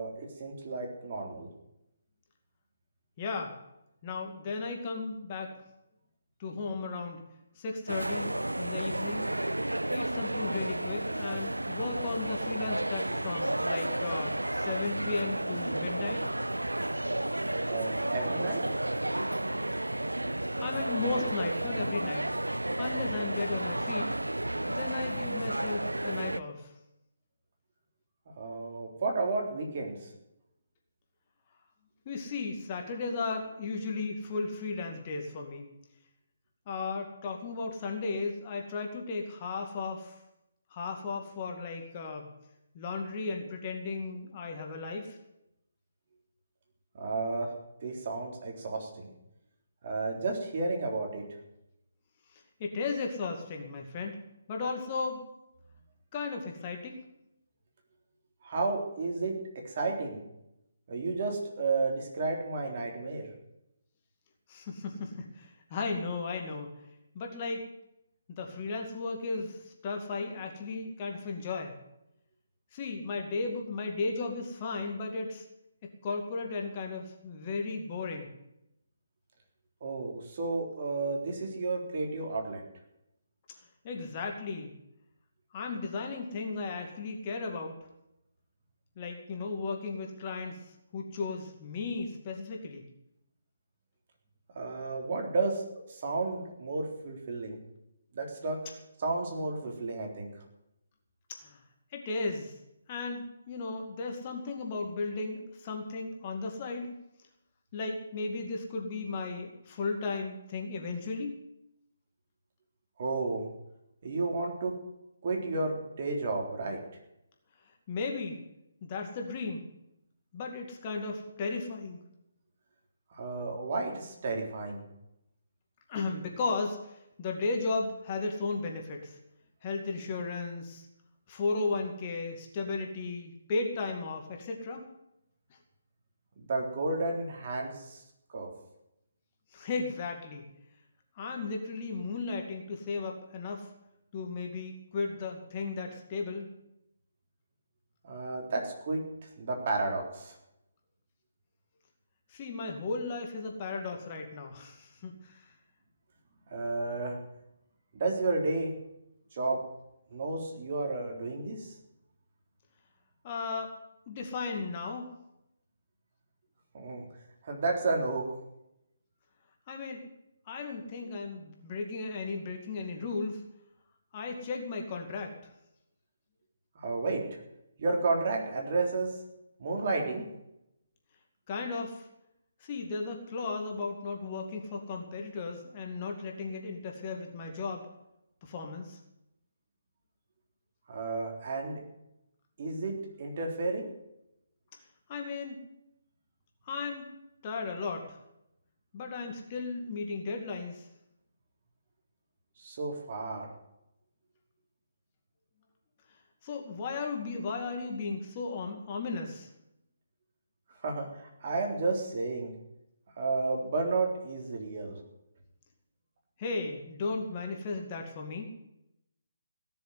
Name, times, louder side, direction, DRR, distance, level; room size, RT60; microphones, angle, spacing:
voice 1, 0.0-1.5 17.7-18.8 28.4-30.1 47.0-47.5 47.8-49.1 49.8-51.3 58.4-59.4 59.7-60.2 60.9-63.3 79.8-82.6 94.6-95.6 95.9-97.6 98.1-98.6 99.0-100.3 113.0-113.5 114.0-114.7 115.2-116.8 123.1-124.8 136.4-138.0 138.3-138.5 148.0-149.0 149.4-150.3 156.5-157.2 157.9-158.7 159.3-159.6 160.1-161.7 166.7-167.1 167.4-168.3 176.8-177.4 177.8-179.2 179.6-180.2 190.9-191.8 192.6-193.9 202.6-203.5 210.8-212.5 213.2-215.0, right 3 dB, 45° right, 1 dB, 3.6 m, -32 dB
voice 2, 3.2-3.6 4.0-5.6 6.4-7.3 7.6-9.3 9.9-16.3 20.6-22.4 22.8-24.2 24.7-26.7 32.1-35.7 36.7-40.2 40.7-42.4 42.7-45.2 52.6-54.2 54.5-55.3 56.1-57.0 64.5-66.8 67.1-67.6 68.3-71.8 72.7-75.5 76.0-78.3 83.8-84.7 85.5-87.8 89.0-92.9 101.3-101.6 101.9-102.6 102.9-106.9 107.7-111.5 117.9-118.4 118.8-119.7 120.3-122.0 125.9-129.2 129.6-130.9 131.3-134.9 139.5-140.5 141.2-143.7 144.1-146.5 152.3-155.5 163.2-163.8 164.1-165.1 169.7-170.0 170.5-173.4 174.1-175.4 181.5-182.1 182.6-187.9 188.4-189.0 195.1-195.6 196.7-197.1 197.4-198.2 198.9-200.9 206.4-209.5 216.4-218.5, left 4 dB, 30° left, 2 dB, 2.3 m, -35 dB
Bus Station, 7.9-26.4, right 1 dB, 85° right, 0.5 m, -32 dB
17.0 x 7.1 x 9.5 m, 0.85 s
figure-of-eight pair, 145°, 0 cm